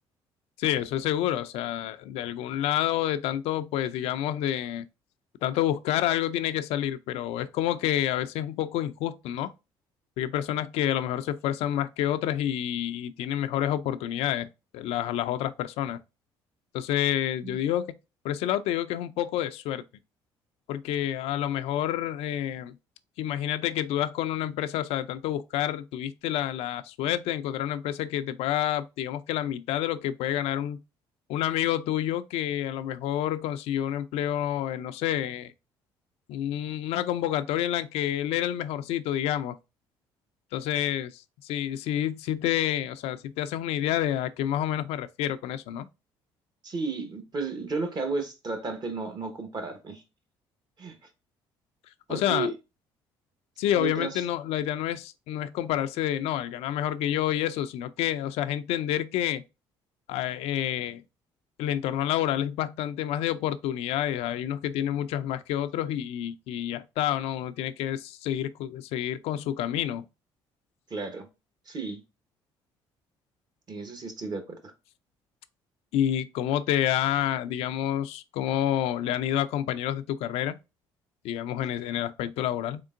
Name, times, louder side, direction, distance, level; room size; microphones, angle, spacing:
voice 1, 0.6-4.8 5.4-9.5 10.2-16.0 16.7-17.9 18.2-19.8 20.7-22.8 23.2-30.8 31.3-35.5 36.3-39.6 40.5-45.9 52.1-52.5 53.6-59.4 60.1-61.0 61.6-70.0 75.9-80.6 81.2-82.8, left 11 dB, 75° left, 0.4 m, -28 dB
voice 2, 46.6-50.0 50.8-51.0 52.1-52.5 53.7-54.2 70.9-71.3 71.7-72.0 73.7-74.4, right 3 dB, 40° right, 1.1 m, -33 dB
3.7 x 3.6 x 2.5 m
supercardioid pair, 75°, 11 cm